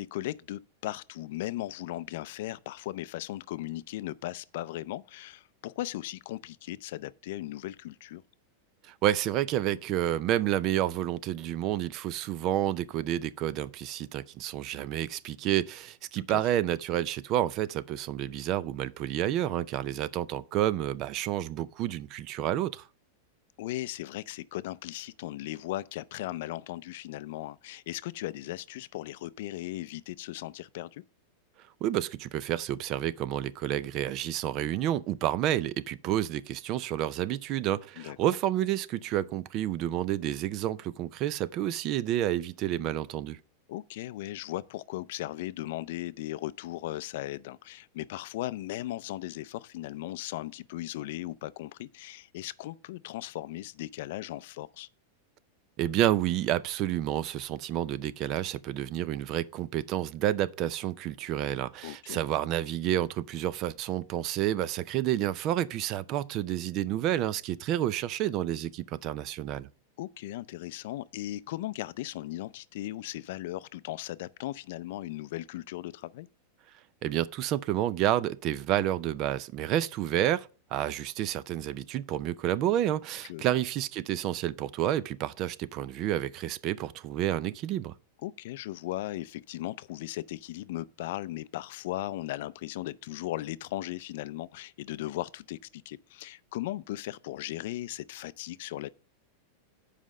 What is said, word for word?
Des collègues de partout, même en voulant bien faire, parfois mes façons de communiquer ne passent pas vraiment. Pourquoi c'est aussi compliqué de s'adapter à une nouvelle culture? Ouais, c'est vrai qu'avec, heu, même la meilleure volonté du monde, il faut souvent décoder des codes implicites, hein, qui ne sont jamais expliqués. Ce qui Tout à paraît fait. naturel chez toi, en fait, ça peut sembler bizarre ou mal poli ailleurs, hein, car les attentes en com, heu, bah, changent beaucoup d'une culture à l'autre. Oui, c'est vrai que ces codes implicites, on ne les voit qu'après un malentendu finalement, hein. Est-ce que tu as des astuces pour les repérer, éviter de se sentir perdu? Oui, bah, ce que tu peux faire, c'est observer comment les collègues réagissent en réunion ou par mail, et puis pose des questions sur leurs habitudes, hein. D'accord. Reformuler ce que tu as compris ou demander des exemples concrets, ça peut aussi aider à éviter les malentendus. Ok, ouais, je vois pourquoi observer, demander des retours, euh, ça aide, hein. Mais parfois, même en faisant des efforts, finalement, on se sent un petit peu isolé ou pas compris. Est-ce qu'on peut transformer ce décalage en force? Eh bien oui, absolument. Ce sentiment de décalage, ça peut devenir une vraie compétence d'adaptation culturelle, hein. Ok. Savoir naviguer entre plusieurs façons de penser, bah, ça crée des liens forts et puis ça apporte des idées nouvelles, hein, ce qui est très recherché dans les équipes internationales. Ok, intéressant. Et comment garder son identité ou ses valeurs tout en s'adaptant finalement à une nouvelle culture de travail? Eh bien tout simplement, garde tes valeurs de base, mais reste ouvert à ajuster certaines habitudes pour mieux collaborer, hein. Je vois. Clarifie ce qui est essentiel pour toi et puis partage tes points de vue avec respect pour trouver un équilibre. Ok, je vois. Effectivement, trouver cet équilibre me parle, mais parfois on a l'impression d'être toujours l'étranger finalement et de devoir tout expliquer. Comment on peut faire pour gérer cette fatigue sur la...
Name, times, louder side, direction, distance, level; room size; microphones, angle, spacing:
voice 1, 0.0-8.2 16.3-16.4 23.6-31.0 38.0-38.2 43.7-54.9 61.8-62.2 70.0-76.3 83.3-83.6 88.2-98.9, left 15 dB, 65° left, 0.4 m, -37 dB
voice 2, 8.9-22.8 31.8-43.4 55.8-69.7 77.0-87.9, right 12 dB, 40° right, 0.4 m, -30 dB
7.4 x 5.0 x 6.4 m
supercardioid pair, 150°, 0 cm